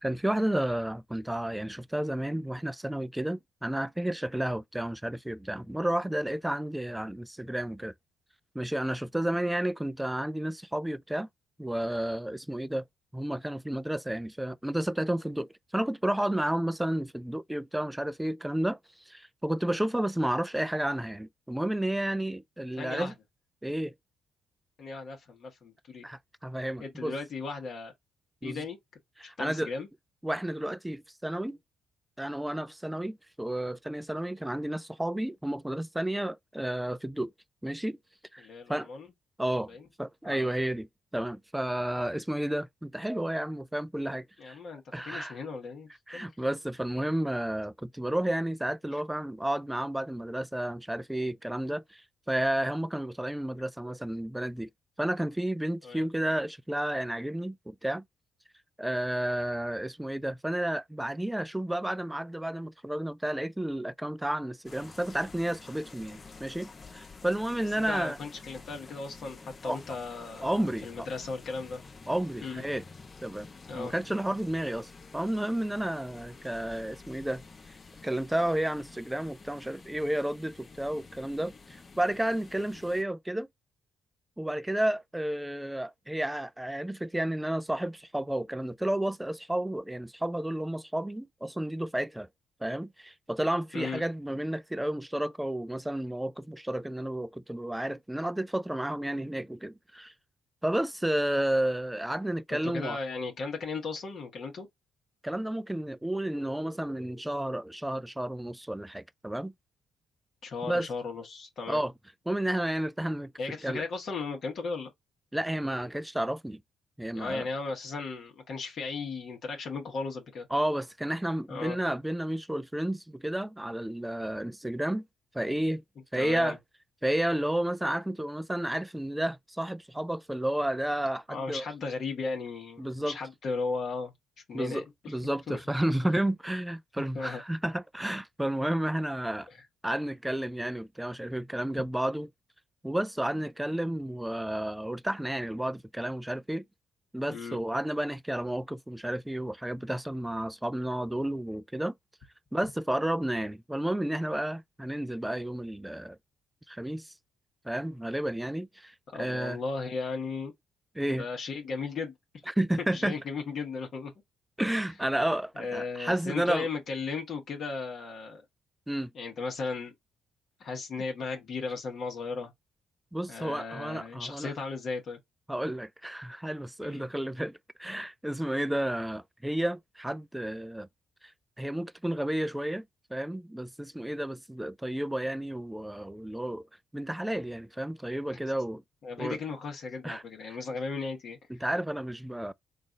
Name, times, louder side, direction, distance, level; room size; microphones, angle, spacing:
voice 1, 0.0-7.9 8.5-11.3 11.6-12.8 13.1-18.8 19.1-23.1 23.6-23.9 26.0-27.1 28.4-28.6 29.2-29.7 30.2-31.6 32.2-37.3 37.6-38.0 38.3-38.9 39.4-44.6 44.9-45.4 46.1-52.0 52.3-54.7 55.0-58.0 58.8-68.2 69.6-69.8 70.4-71.1 72.1-72.8 73.2-73.5 73.8-77.4 78.0-83.5 84.4-92.3 92.6-100.1 100.6-103.0 105.2-109.5 110.7-110.9 111.7-111.9 112.3-113.3 113.6-113.8 115.3-116.6 117.0-117.5 120.5-125.1 125.3-125.8 126.1-126.6 127.0-131.6 132.8-133.2 134.5-139.5 139.8-142.3 142.8-146.7 147.1-152.0 152.5-156.2 156.7-157.1 157.6-159.6 161.0-161.2 162.5-163.1 164.6-166.7 168.9-169.1 173.1-174.5 175.5-180.9 181.2-181.3 181.6-182.9 183.1-186.7 186.9-188.8 189.2-189.4 190.0-190.6 191.5-192.5, right 1 dB, 5° right, 0.3 m, -31 dB
voice 2, 22.8-23.1 24.8-26.1 26.8-27.9 28.4-28.8 29.2-29.9 38.4-39.1 39.7-39.9 40.2-40.5 44.4-46.3 55.8-56.1 67.9-70.5 70.8-71.8 72.4-72.6 73.7-73.9 93.7-94.0 102.5-104.7 110.4-111.8 113.4-114.9 117.1-120.5 121.5-121.8 126.2-126.6 131.3-134.1 134.5-135.1 135.5-135.6 137.1-137.4 139.5-139.6 147.3-147.6 159.1-160.5 161.2-162.1 162.9-164.1 165.6-168.4 169.1-169.9 170.6-172.5 173.3-175.2 176.8-177.0 189.0-191.6, left 4 dB, 55° left, 1.2 m, -36 dB
sound 1, 64.6-83.0, left 4 dB, 35° left, 0.7 m, -50 dB
3.8 x 2.4 x 3.8 m
cardioid pair, 90°, 0 cm